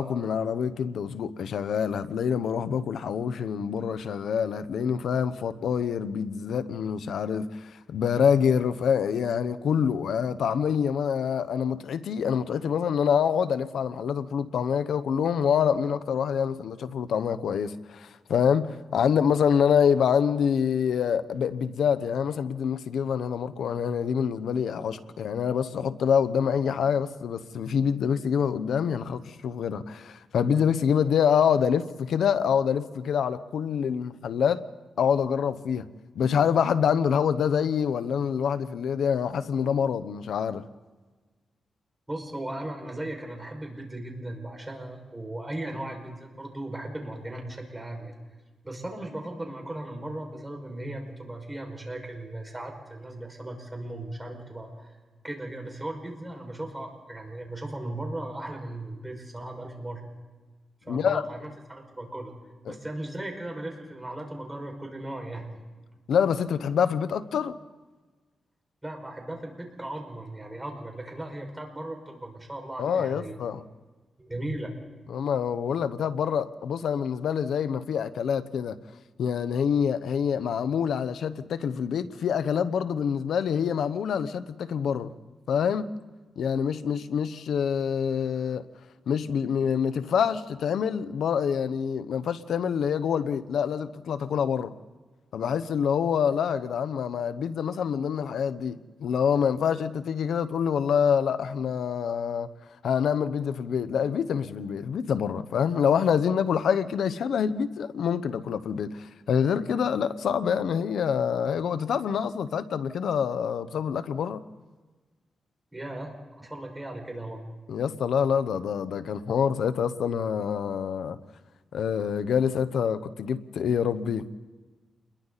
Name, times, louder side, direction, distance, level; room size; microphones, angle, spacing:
voice 1, 0.0-34.6 35.0-35.9 36.2-40.6 60.9-61.2 66.1-67.6 72.8-73.6 75.1-78.8 79.2-85.1 85.5-85.9 86.4-88.7 89.1-94.7 95.3-102.5 102.8-114.4 117.7-121.2 121.7-124.3, left 7 dB, 85° left, 0.9 m, -26 dB
voice 2, 42.1-48.2 48.6-55.0 55.2-60.1 60.8-62.3 62.7-65.5 68.8-73.3 74.2-74.7 115.7-117.4, right 1 dB, 15° right, 5.5 m, -37 dB
28.5 x 22.0 x 4.1 m
cardioid pair, 80°, 0 cm